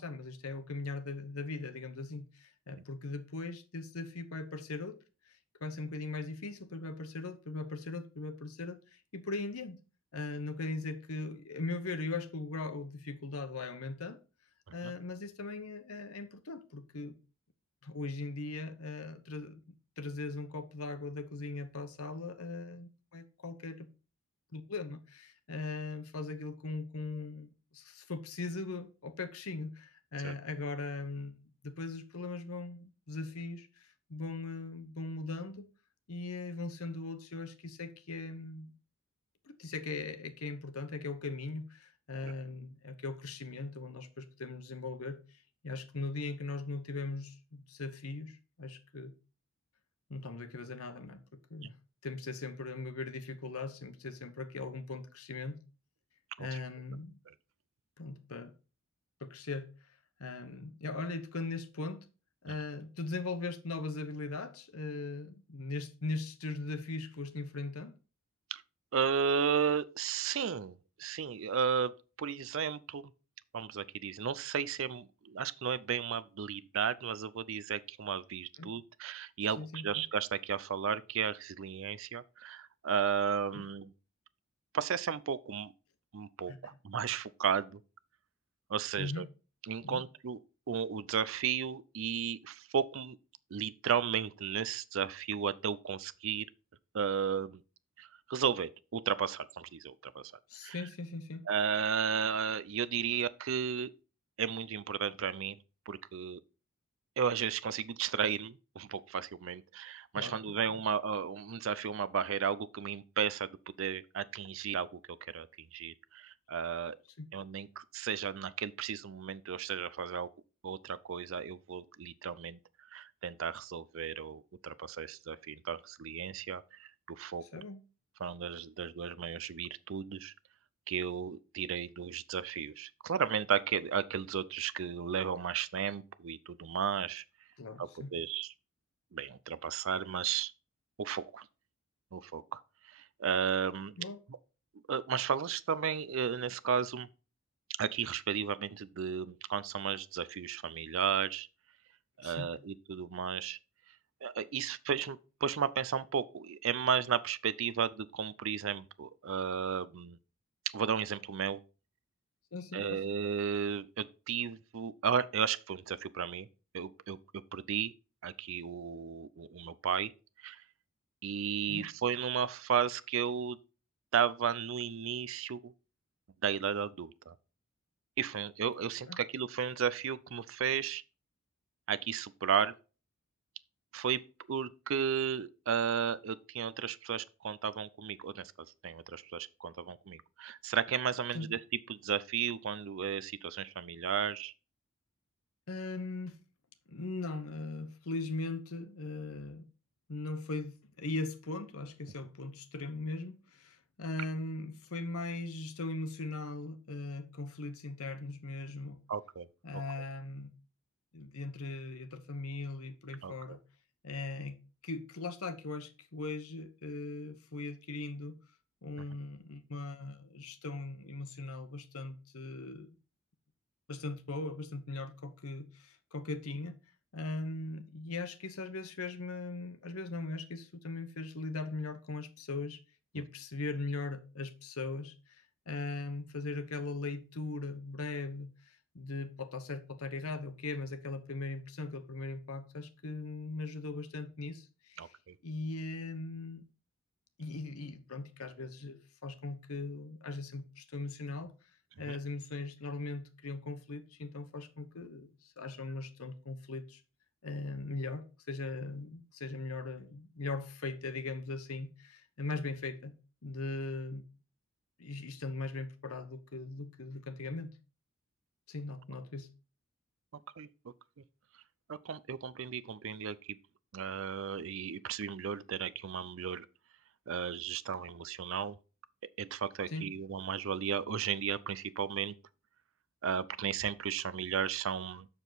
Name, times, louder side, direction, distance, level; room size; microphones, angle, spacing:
voice 1, 0.0-5.0 5.6-8.8 9.1-9.8 10.1-14.2 14.7-17.2 17.8-19.6 20.0-23.9 24.5-31.4 31.6-35.7 36.1-38.7 39.5-45.2 45.6-49.2 50.1-51.7 52.0-55.6 56.4-57.2 58.0-58.5 59.2-59.7 60.2-62.1 62.4-67.9 78.6-78.7 79.6-80.0 83.5-83.6 86.5-86.6 89.0-89.2 89.8-90.0 100.5-101.4 110.1-110.4 110.7-110.8 117.2-117.3 127.5-127.8 137.6-138.1 144.0-144.2 152.2-152.5 162.5-163.0 171.7-171.9 179.1-179.2 191.3-191.5 195.7-196.4 196.9-199.6 200.1-209.0 209.6-210.5 211.1-213.6 214.0-214.6 214.8-218.4 218.8-223.0 223.9-226.8 227.1-232.8 233.1-235.2 235.7-245.1 245.4-246.7 247.4-251.5 252.0-257.0 257.4-263.2 263.4-264.2 265.0-267.7 268.7-269.5 279.9-280.1, left 3 dB, 90° left, 0.9 m, -39 dB
voice 2, 68.9-73.1 73.5-83.9 84.7-85.7 86.1-87.8 88.7-89.2 89.7-90.4 90.7-93.2 93.5-96.5 96.9-97.6 98.0-100.2 100.6-100.8 101.5-103.9 104.4-105.6 105.9-106.4 107.2-113.5 113.8-117.0 117.3-120.3 120.6-122.6 122.9-127.4 128.2-130.3 130.9-137.2 137.8-138.5 139.1-140.5 141.0-141.5 142.1-142.6 142.9-143.9 144.9-147.1 147.8-151.5 152.2-153.6 154.2-160.2 160.7-161.6 162.7-166.5 166.7-167.2 167.5-167.9 168.2-170.1 170.4-170.6 171.2-173.6 174.1-175.7 176.4-177.3 178.2-181.0 181.9-182.8 183.9-188.5 188.8-191.6 191.9-194.5 209.1-209.5 209.7-209.8 213.2-213.6 245.0-245.4 252.1-252.2 270.6-270.7 271.9-273.6 273.9-276.7 277.3-278.8 279.4-282.4 283.2-285.3, right 7 dB, 65° right, 0.5 m, -34 dB
7.0 x 6.4 x 3.9 m
head